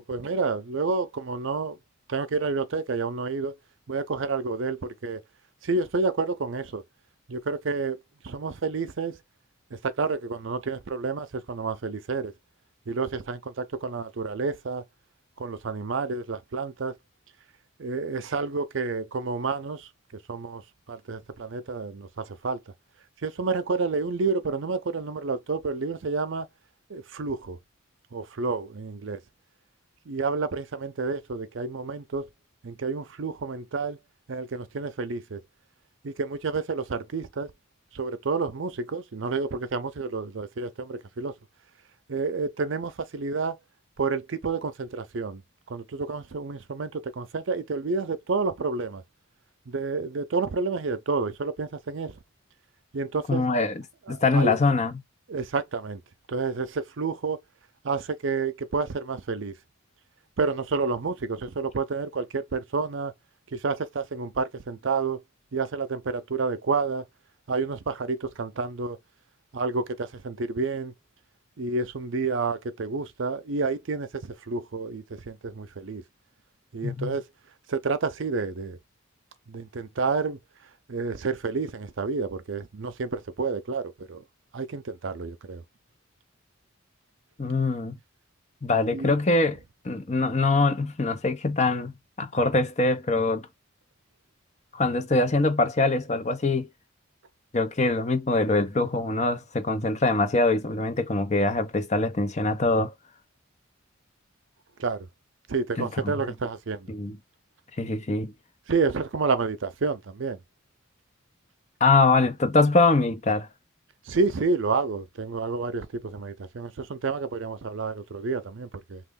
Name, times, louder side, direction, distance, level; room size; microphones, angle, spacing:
voice 1, 0.0-1.8 2.1-3.5 3.9-5.2 5.6-6.8 7.3-8.0 8.2-9.2 9.7-12.3 12.9-14.8 15.4-17.0 17.8-20.6 20.9-22.6 23.2-26.5 26.9-27.6 28.1-29.2 30.1-32.3 32.6-34.0 34.3-35.4 36.0-37.5 37.9-41.3 42.1-43.6 44.0-45.4 45.7-49.0 49.7-52.2 52.9-53.5 54.1-54.6 55.3-56.0 56.3-57.4 57.8-59.5 60.4-63.1 63.5-65.2 65.5-67.0 67.5-69.0 69.5-70.9 71.6-76.0 76.7-77.2 77.7-78.8 79.5-80.4 80.9-84.2 84.5-85.6 88.9-89.1 104.8-105.1 105.5-106.9 108.7-110.4 114.0-119.0, right 4 dB, 65° right, 0.6 m, -29 dB
voice 2, 53.3-53.7 54.1-54.9 76.8-77.2 87.4-88.0 88.6-89.6 89.8-91.9 92.2-93.5 94.7-96.7 97.5-102.9 105.8-106.1 106.9-107.2 107.8-108.3 111.8-113.5, left 3 dB, 35° left, 0.7 m, -23 dB
3.2 x 2.3 x 3.6 m
head